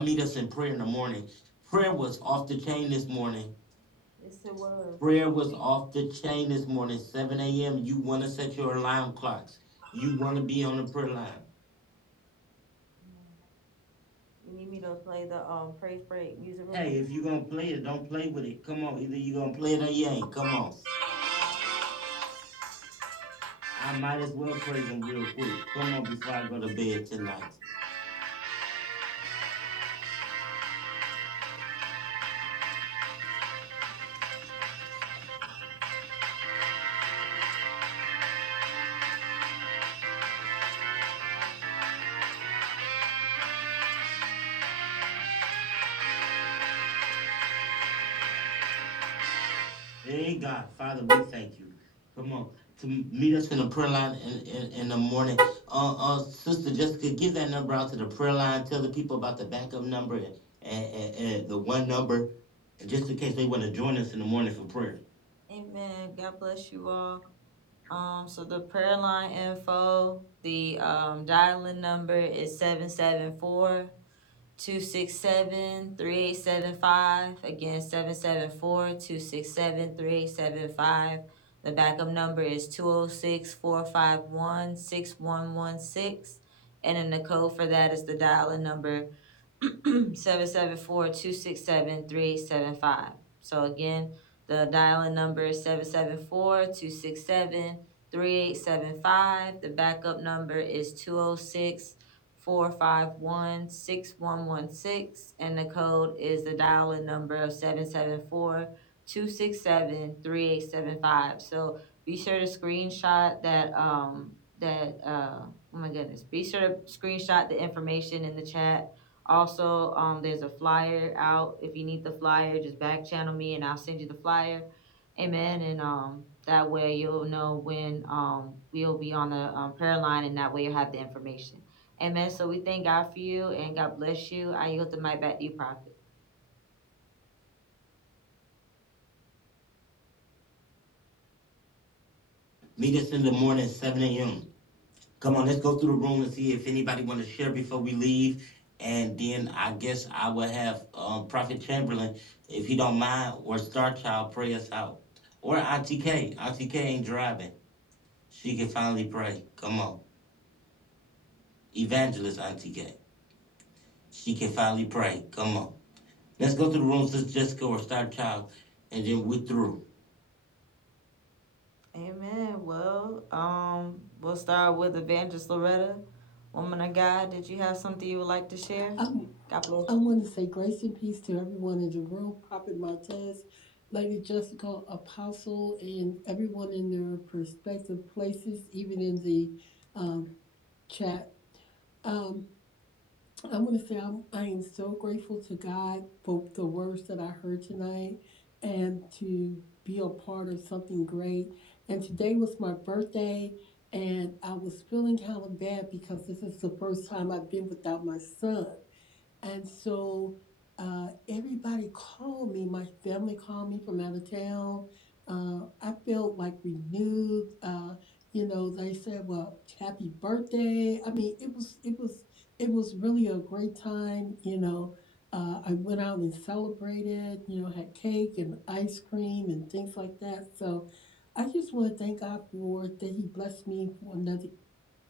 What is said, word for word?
Meet us in prayer in the morning. Prayer was off the chain this morning. Yes, it was. Prayer was off the chain this morning. seven a.m. You want to set your alarm clocks. You want to be on the prayer line. You need me to play the um praise break music? Hey, if you're going to play it, don't play with it. Come on. Either you're going to play it or you ain't. Come on. I might as well praise him real quick. Come on before I go to bed tonight. Hey, God, Father, we thank you. Come on, to meet us in the prayer line in, in, in the morning. Uh, uh, Sister Jessica, give that number out to the prayer line. Tell the people about the backup number and, and, and the one number, just in case they want to join us in the morning for prayer. Amen. God bless you all. Um, so the prayer line info, the um, dial-in number is seven seven four, two six seven, three eight seven five. Again, seven seven four, two six seven, three eight seven five. The backup number is two oh six, four five one, six one one six. And then the code for that is the dial-in number seven seven four, two six seven, three eight seven five. So again, the dial-in number is seven seven four, two six seven, three eight seven five. The backup number is two oh six, four five one, six one one six. And the code is the dial-in number of seven seven four, two six seven, three eight seven five. So be sure to screenshot that, um, that, uh, oh my goodness, be sure to screenshot the information in the chat. Also, um, there's a flyer out. If you need the flyer, just back channel me and I'll send you the flyer. Amen. And um, that way you'll know when um, we'll be on the um, prayer line, and that way you'll have the information. Amen. So we thank God for you and God bless you. I yield the mic back to you, Prophet. Meet us in the morning at seven a.m. Come on, let's go through the room and see if anybody want to share before we leave. And then I guess I will have um, Prophet Chamberlain, if he don't mind, or Star Child pray us out. Or Auntie K. Auntie K ain't driving. She can finally pray. Come on. Evangelist Auntie K. She can finally pray. Come on. Let's go through the room, Sister Jessica or Star Child, and then we're through. Amen. Well, um, we'll start with Evangelist Loretta. Woman of God, did you have something you would like to share? Um, God bless. I want to say grace and peace to everyone in the room. Prophet Martez, Lady Jessica, Apostle, and everyone in their respective places, even in the um, chat. Um, I want to say I'm, I am so grateful to God for the words that I heard tonight and to be a part of something great. And today was my birthday, and I was feeling kind of bad because this is the first time I've been without my son. And so uh, everybody called me. My family called me from out of town. Uh, I felt like renewed. Uh, you know, they said, well, happy birthday. I mean, it was, it was, it was really a great time. You know, uh, I went out and celebrated, you know, had cake and ice cream and things like that. So I just want to thank God for that He blessed me for another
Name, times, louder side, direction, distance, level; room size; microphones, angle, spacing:
voice 1, 0.0-1.4 1.7-3.5 5.0-9.6 9.9-11.4 16.7-20.7 23.7-27.5 50.0-51.7 52.2-52.4 52.8-60.3 60.6-62.2 62.8-65.0 142.8-144.5 145.2-148.5 148.8-154.9 155.4-157.5 158.3-160.0 161.7-162.9 164.1-165.7 166.4-168.6 168.9-169.8, equal, ahead, 1.3 m, -29 dB
voice 2, 4.2-5.0 9.8-10.1 13.0-13.3 14.4-17.0 20.4-20.6 20.8-26.5 26.9-50.3 65.5-67.2 67.9-73.9 74.6-81.2 81.6-86.2 86.8-89.0 89.6-93.1 93.4-94.1 94.5-97.8 98.1-101.9 102.5-105.1 105.4-108.7 109.1-111.7 112.1-114.3 114.6-118.9 119.3-124.6 125.2-131.6 132.0-135.8 171.9-176.0 176.5-179.0 179.5-179.9, right 5 dB, 65° right, 0.5 m, -29 dB
Car, 51.0-51.4 55.3-55.8, right 3 dB, 20° right, 0.7 m, -24 dB
voice 3, 178.7-179.5 179.9-190.3 190.9-191.2 192.0-192.4 193.4-203.5 203.9-208.8 209.4-210.3 210.8-214.8 215.3-218.0 218.3-219.5 219.8-222.1 222.6-224.9 225.3-234.5, left 1 dB, 25° left, 0.4 m, -33 dB
3.8 x 2.2 x 2.5 m
head